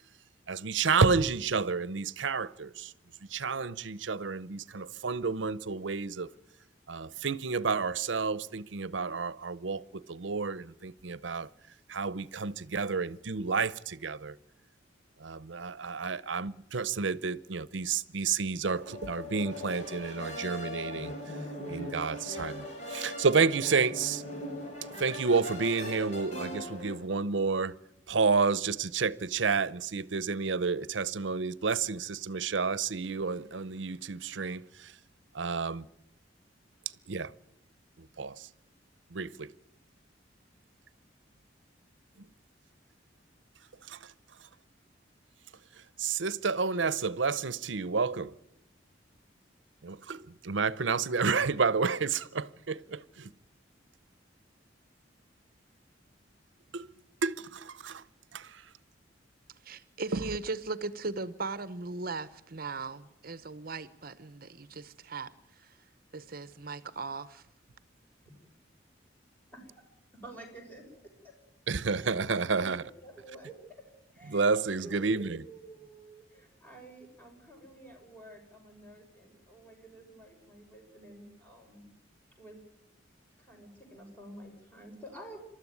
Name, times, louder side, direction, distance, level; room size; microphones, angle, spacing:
voice 1, 0.5-2.9 3.3-6.3 6.9-11.5 11.9-14.3 15.2-21.1 21.7-22.6 22.9-24.2 25.0-27.8 28.1-34.6 35.3-35.9 37.1-37.3 38.2-38.5 39.1-39.5 43.9-44.0 46.0-48.3 49.8-53.3 56.7-56.9 57.2-58.0 58.3-58.5 60.1-60.2 71.7-72.8 74.3-75.4, right 5 dB, 80° right, 0.8 m, -30 dB
sound 1, 18.7-27.0, left 1 dB, 40° left, 6.8 m, -40 dB
voice 2, 59.6-65.8 66.1-67.4, right 3 dB, 50° right, 0.9 m, -38 dB
voice 3, 70.1-71.3 71.9-74.5 74.8-81.9 82.4-82.6 83.4-85.4, right 1 dB, 10° left, 6.3 m, -50 dB
27.0 x 13.0 x 9.6 m
head